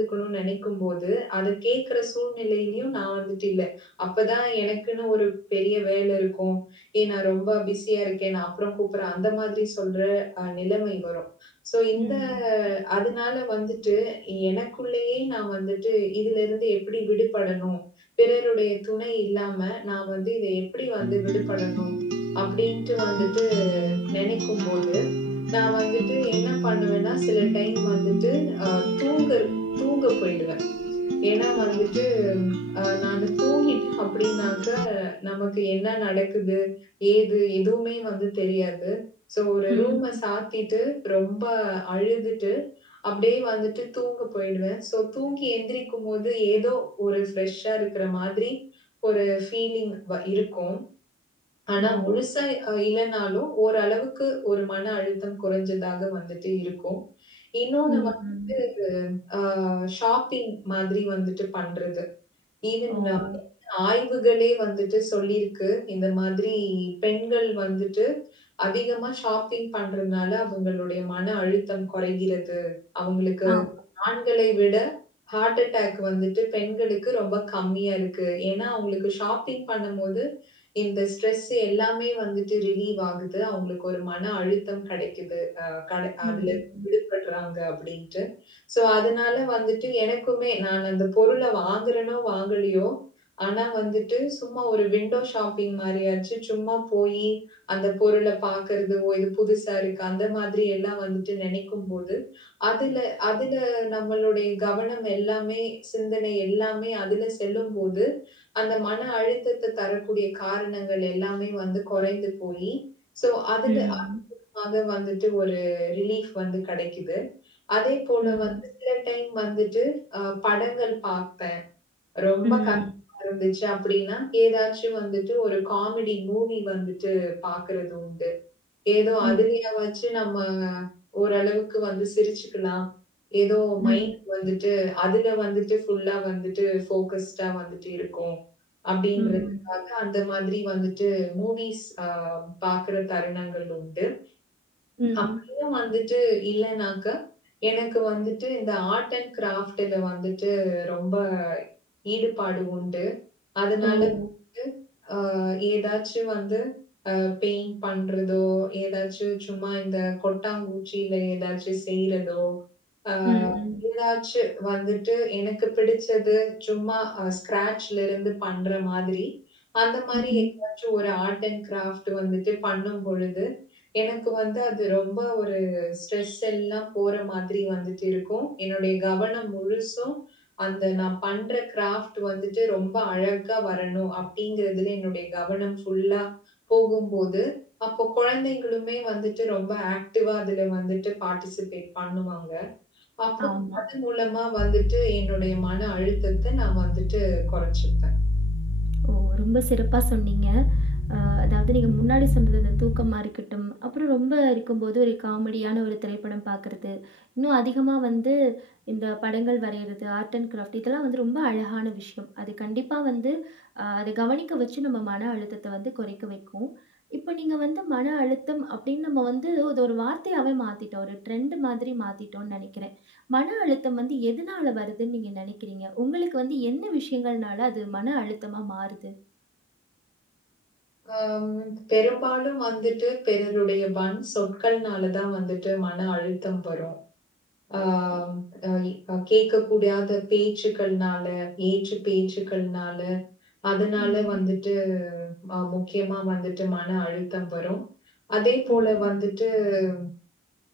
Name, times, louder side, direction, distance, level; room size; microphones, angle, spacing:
voice 1, 0.0-17.8 18.2-22.0 22.3-25.1 25.5-29.5 29.8-30.6 31.2-36.7 37.0-39.0 39.3-48.6 49.0-50.8 51.7-57.0 57.3-58.1 58.5-62.1 62.6-63.3 63.6-68.2 68.6-73.7 74.0-74.9 75.3-80.3 80.7-86.6 86.8-93.0 93.4-97.4 97.7-108.2 108.5-112.8 113.2-114.0 114.5-117.3 117.7-118.5 118.8-121.6 122.1-122.8 123.1-128.3 128.8-132.9 133.3-138.4 138.8-139.4 139.7-144.1 145.2-147.2 147.6-151.6 152.0-153.2 153.5-154.1 154.6-154.7 155.0-156.7 157.0-162.6 163.0-163.6 163.8-169.3 169.7-173.5 173.9-180.2 180.6-186.3 186.7-187.5 187.8-192.7 193.2-193.5 193.7-198.1 231.1-237.0 237.7-243.2 243.6-247.8 248.3-250.1, equal, 25° left, 5.0 m, -26 dB
voice 2, 12.0-12.4 31.6-31.9 39.7-40.0 51.8-52.3 57.9-58.5 62.9-63.4 73.5-73.8 86.2-86.9 113.7-114.2 118.2-118.6 122.4-122.9 129.2-129.4 133.8-134.1 139.2-139.6 145.0-145.4 153.8-154.3 163.2-163.8 170.1-170.5 193.4-193.8 199.1-208.6 208.9-216.7 217.1-229.1 237.8-238.2 244.0-244.4 248.7-249.1, right 1 dB, 65° right, 1.9 m, -27 dB
sound 1, 21.0-34.9, right 3 dB, 80° right, 0.9 m, -28 dB
sound 2, 194.6-203.1, left 2 dB, 80° left, 1.0 m, -23 dB
22.5 x 12.5 x 2.6 m
head